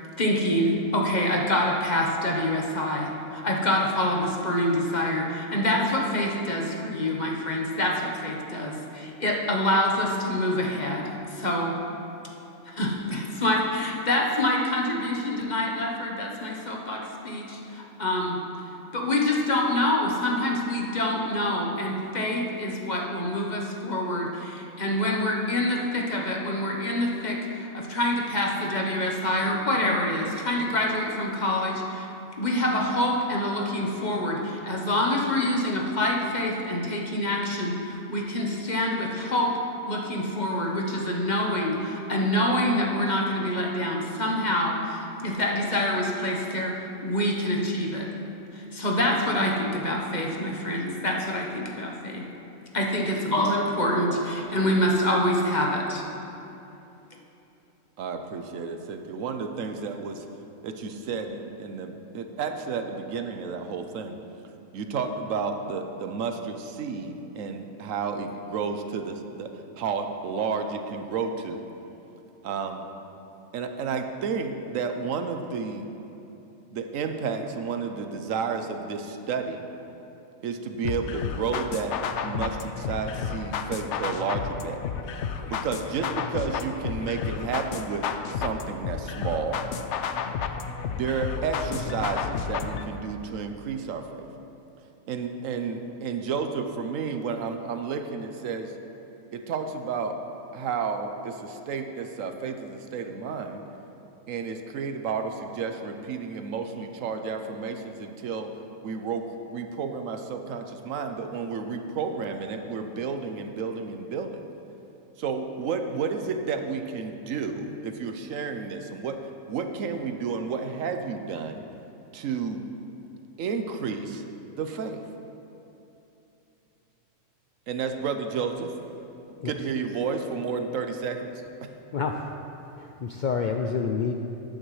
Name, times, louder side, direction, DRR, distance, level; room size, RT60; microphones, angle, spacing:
voice 1, 0.2-11.7 12.7-18.4 18.9-32.1 32.4-39.5 39.9-46.8 47.0-48.1 48.5-52.3 52.7-56.0, left 1 dB, 35° left, -1 dB, 1.1 m, -26 dB
voice 2, 58.0-60.2 60.6-64.2 64.7-71.6 72.4-72.9 73.5-75.9 76.7-79.6 80.4-82.0 82.2-84.8 85.5-89.6 90.9-94.3 95.1-98.7 99.3-100.2 100.5-103.6 104.3-108.5 108.8-114.4 115.2-119.2 119.5-121.6 122.1-122.6 123.4-124.2 124.6-125.0 127.7-128.7 129.4-131.3 131.6-131.7, right 5 dB, 80° right, 6 dB, 1.1 m, -31 dB
sound 1, 80.8-92.8, left 6 dB, 70° left, 0.8 m, -31 dB
voice 3, 131.9-132.3 132.8-134.1, left 6 dB, 85° left, 3 dB, 0.4 m, -28 dB
13.5 x 9.0 x 3.2 m, 2.9 s
omnidirectional pair, 1.4 m